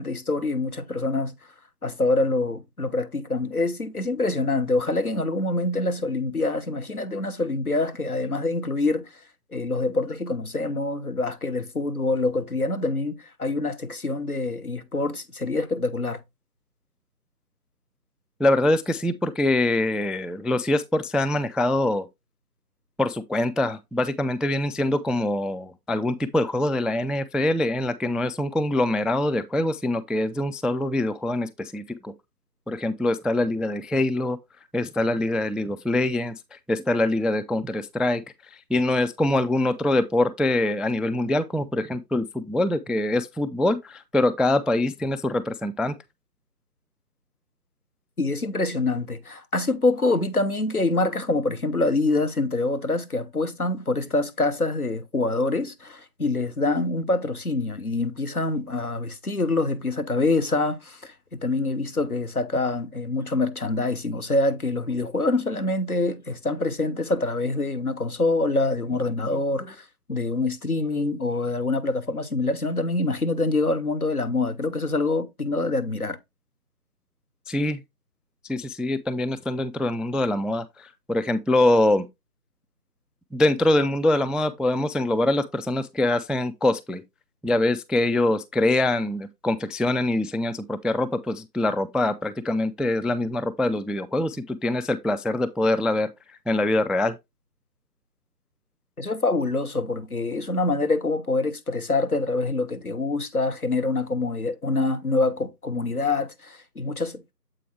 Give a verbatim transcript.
de historia y muchas personas hasta ahora lo, lo practican. Es, i- es impresionante. Ojalá que en algún momento en las Olimpiadas, imagínate unas Olimpiadas que además de incluir eh, los deportes que conocemos, el básquet, el fútbol, lo cotidiano, también hay una sección de eSports, sería espectacular. La verdad es que sí, porque los eSports se han manejado por su cuenta. Básicamente vienen siendo como algún tipo de juego de la N F L, en la que no es un conglomerado de juegos, sino que es de un solo videojuego en específico. Por ejemplo, está la liga de Halo, está la liga de League of Legends, está la liga de Counter-Strike, y no es como algún otro deporte a nivel mundial, como por ejemplo el fútbol, de que es fútbol, pero cada país tiene su representante. Y es impresionante. Hace poco vi también que hay marcas como por ejemplo Adidas, entre otras, que apuestan por estas casas de jugadores y les dan un patrocinio y empiezan a vestirlos de pies a cabeza. Eh, también he visto que sacan eh, mucho merchandising, o sea que los videojuegos no solamente están presentes a través de una consola, de un ordenador, de un streaming o de alguna plataforma similar, sino también imagínate han llegado al mundo de la moda. Creo que eso es algo digno de admirar. Sí, sí, sí, sí, también están dentro del mundo de la moda. Por ejemplo, dentro del mundo de la moda podemos englobar a las personas que hacen cosplay. Ya ves que ellos crean, confeccionan y diseñan su propia ropa, pues la ropa prácticamente es la misma ropa de los videojuegos y tú tienes el placer de poderla ver en la vida real. Eso es fabuloso porque es una manera de cómo poder expresarte a través de lo que te gusta, genera una comunidad, una nueva co- comunidad y muchas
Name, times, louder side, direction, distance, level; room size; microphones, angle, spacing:
voice 1, 0.0-1.3 1.8-9.0 9.5-16.2 48.2-76.2 99.0-107.3, left 2 dB, 60° left, 0.9 m, -25 dB
voice 2, 18.4-22.1 23.0-32.1 32.7-34.4 34.7-36.3 36.7-38.2 38.7-45.9 77.5-77.8 78.5-82.1 83.3-87.0 87.4-96.1 96.5-97.2, left 1 dB, ahead, 0.3 m, -24 dB
7.6 x 4.9 x 3.2 m
figure-of-eight pair, 175°, 49 cm